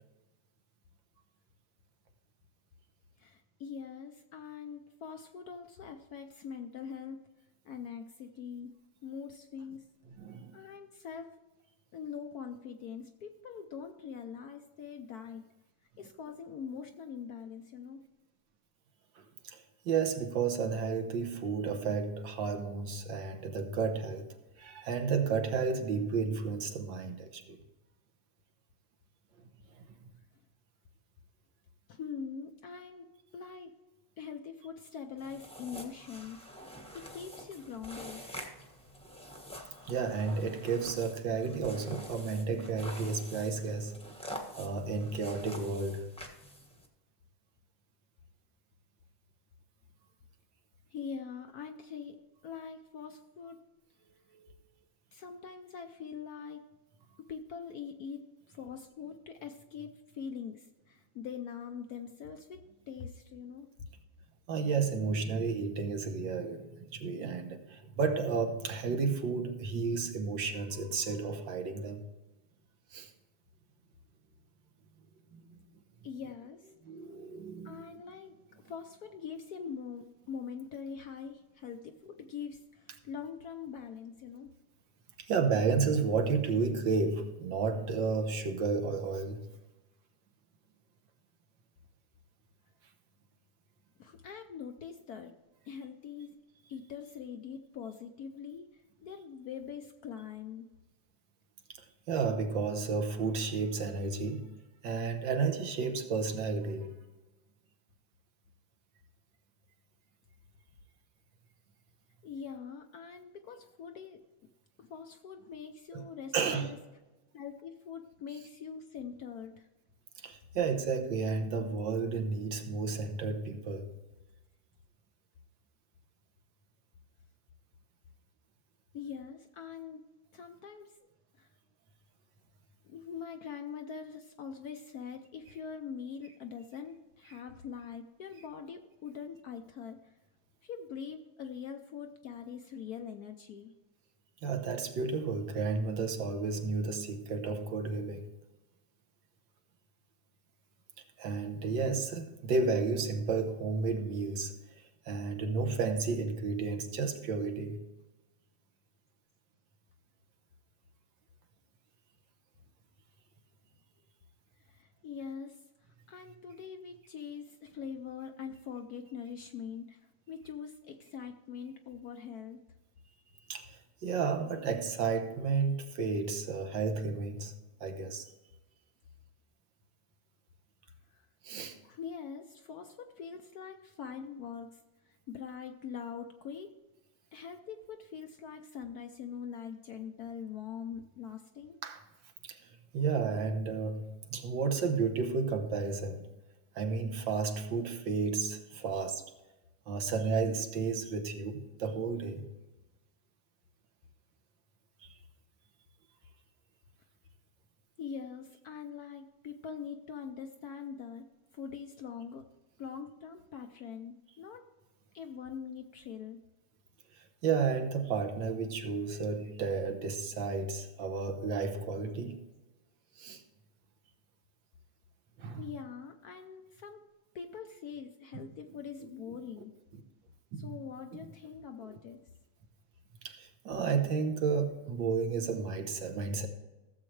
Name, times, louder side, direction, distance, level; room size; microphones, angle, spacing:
voice 1, 3.2-7.2 7.6-8.7 9.0-9.8 10.5-11.4 11.9-15.4 16.0-18.0 31.9-33.7 34.2-36.4 36.9-38.4 50.9-52.2 52.4-53.6 55.1-56.6 57.2-63.7 76.0-76.7 77.6-78.4 78.6-84.5 94.0-95.3 95.7-96.4 96.7-98.7 99.0-100.7 112.2-114.2 114.8-116.8 117.3-119.7 128.9-130.0 130.3-130.9 131.4-131.5 132.8-140.1 140.6-143.7 164.7-165.6 166.1-170.0 170.3-172.6 181.1-181.2 181.8-184.7 185.1-186.7 187.3-191.8 208.0-211.3 211.5-212.4 212.8-214.6 215.1-216.4 225.6-227.0 227.3-229.7 230.6-232.2, left 7 dB, 65° left, 1.0 m, -43 dB
voice 2, 10.2-10.5 19.2-24.3 24.6-27.6 29.8-29.9 39.9-44.0 44.5-46.1 54.3-54.5 64.5-72.0 72.9-73.1 75.3-75.6 76.8-78.0 85.2-89.5 102.1-104.5 104.8-106.9 115.9-116.0 116.3-116.7 120.2-123.9 144.4-148.3 151.2-154.5 155.0-157.8 173.5-177.5 177.8-178.3 181.4-181.8 191.8-192.0 192.4-192.6 192.9-196.3 196.7-199.2 199.9-202.5 217.4-222.4 223.2-223.4 225.4-225.6 228.3-228.4 229.6-229.7 230.5-230.8 231.1-231.2 231.8-232.0 233.2-236.5, right 5 dB, 70° right, 1.7 m, -32 dB
sound 1, 35.2-46.9, equal, 5° left, 0.9 m, -47 dB
15.5 x 7.4 x 3.2 m
omnidirectional pair, 2.1 m